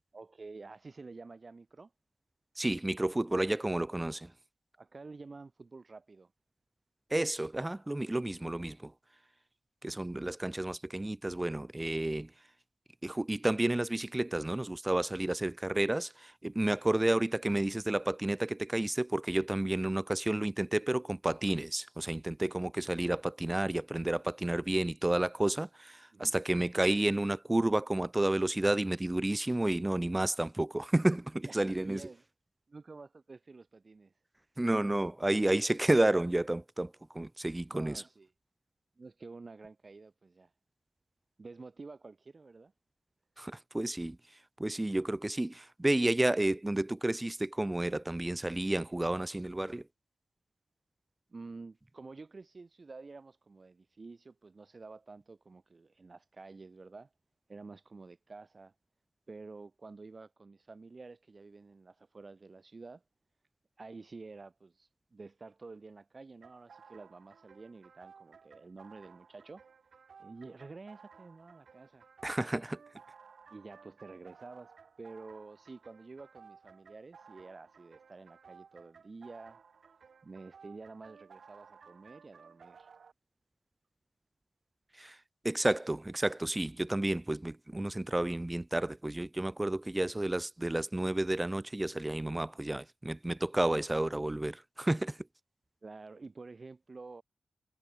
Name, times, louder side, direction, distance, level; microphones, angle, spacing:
voice 1, 0.1-1.9 4.8-6.3 26.1-26.3 31.4-32.2 32.7-34.1 37.7-38.3 39.0-40.5 41.4-42.7 51.3-57.1 57.5-58.7 59.3-63.0 63.8-69.6 70.2-72.0 73.5-74.7 75.0-79.6 80.2-82.9 95.8-97.2, right 3 dB, 35° right, 1.8 m, -49 dB
voice 2, 2.6-4.3 7.1-8.9 9.8-12.3 13.0-32.0 34.6-38.0 43.4-44.2 44.6-49.8 72.2-72.8 85.0-85.1 85.4-95.2, right 1 dB, 15° right, 0.7 m, -31 dB
sound 1, 66.4-83.1, right 6 dB, 60° right, 2.3 m, -57 dB
wide cardioid pair, 105°, 0 cm